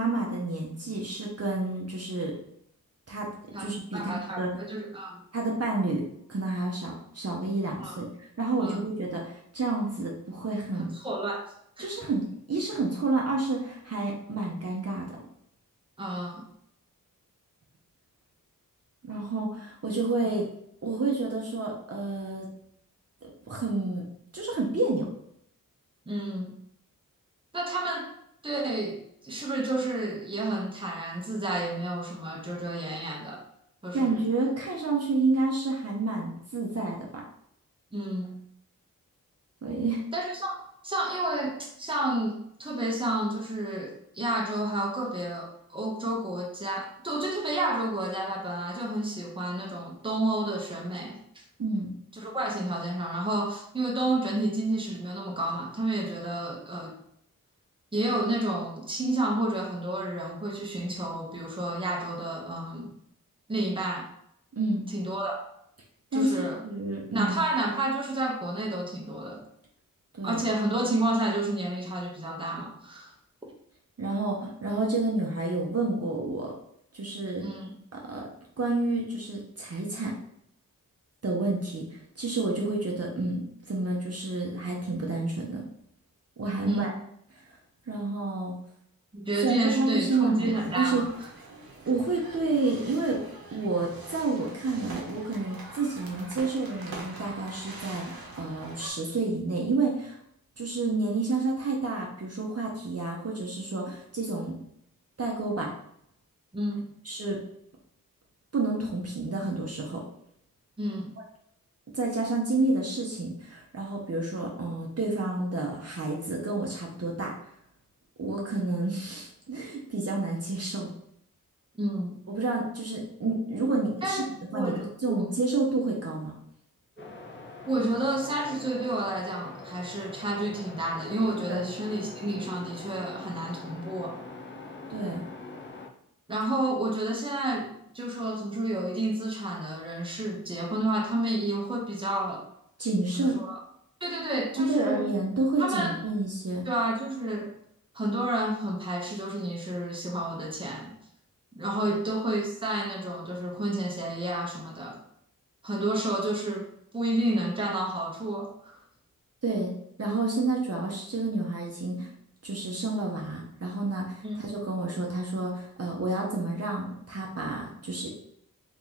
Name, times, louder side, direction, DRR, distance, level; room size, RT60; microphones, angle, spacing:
voice 1, 0.0-2.4 3.1-3.3 3.6-4.6 5.3-8.1 8.4-10.9 11.8-15.2 19.0-20.4 20.8-22.5 23.2-24.0 24.3-25.1 33.9-37.2 39.6-40.0 51.6-51.9 64.5-64.8 66.1-67.4 70.1-70.4 74.0-76.5 76.9-77.5 77.9-78.2 78.6-80.1 81.2-85.6 86.4-86.9 87.9-88.5 89.4-91.0 91.9-93.2 93.5-100.2 100.6-104.6 105.2-105.7 107.0-107.4 108.5-110.0 111.9-117.4 118.2-120.9 122.3-124.2 124.5-126.3 131.5-131.7 134.9-135.2 142.8-143.4 144.6-146.7 151.8-152.0 159.4-159.7 160.0-162.1 162.4-168.1, right 3 dB, 45° right, -2 dB, 0.8 m, -29 dB
voice 2, 3.5-5.2 7.8-8.0 8.6-8.8 10.8-11.4 11.8-11.9 16.0-16.4 20.2-20.4 26.1-26.5 27.5-28.1 28.4-33.4 33.8-34.2 37.9-38.4 40.1-40.6 40.8-51.4 52.1-57.0 57.9-62.9 63.5-64.1 64.9-65.4 66.1-66.6 67.1-69.4 70.2-73.1 77.4-77.8 86.6-86.9 89.1-91.1 106.5-106.9 110.8-111.1 121.8-122.2 124.0-124.3 124.5-124.9 125.2-125.3 127.0-127.1 127.7-134.2 136.3-142.5 143.1-143.6 144.0-145.1 145.6-146.0 146.7-147.6 147.9-150.9 151.6-155.0 155.6-158.8 164.2-164.4, right 1 dB, 15° right, -1 dB, 0.9 m, -30 dB
sound 1, 90.5-98.9, right 2 dB, 85° right, 0.8 m, -44 dB
sound 2, 127.0-135.9, left 3 dB, 35° left, 0.6 m, -43 dB
3.0 x 2.8 x 3.8 m, 0.72 s
wide cardioid pair, 65°, 35 cm